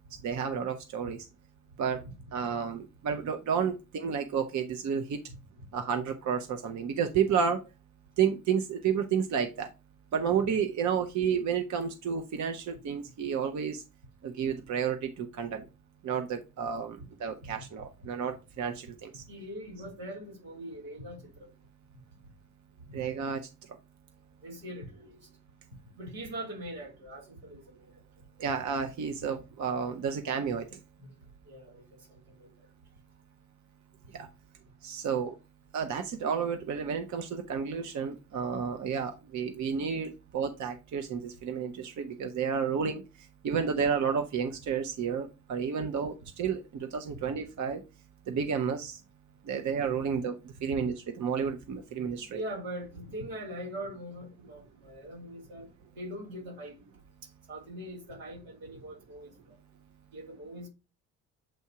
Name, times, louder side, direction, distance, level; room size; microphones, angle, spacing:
voice 1, 0.2-1.3 1.8-5.2 5.7-7.6 8.2-9.7 10.1-13.8 14.2-15.7 16.0-19.2 22.9-23.5 28.4-30.8 34.1-34.3 34.8-35.4 35.7-47.8 48.3-49.0 49.4-50.3 50.6-52.4, right 7 dB, 45° right, 0.9 m, -31 dB
voice 2, 19.3-21.5 22.9-23.0 24.4-25.3 26.0-27.9 31.0-31.1 31.5-32.5 47.1-47.2 52.2-55.7 55.9-56.7 57.5-59.6 60.1-60.7, right 1 dB, 80° right, 2.4 m, -42 dB
7.7 x 2.7 x 4.7 m
hypercardioid pair, 50°, 39 cm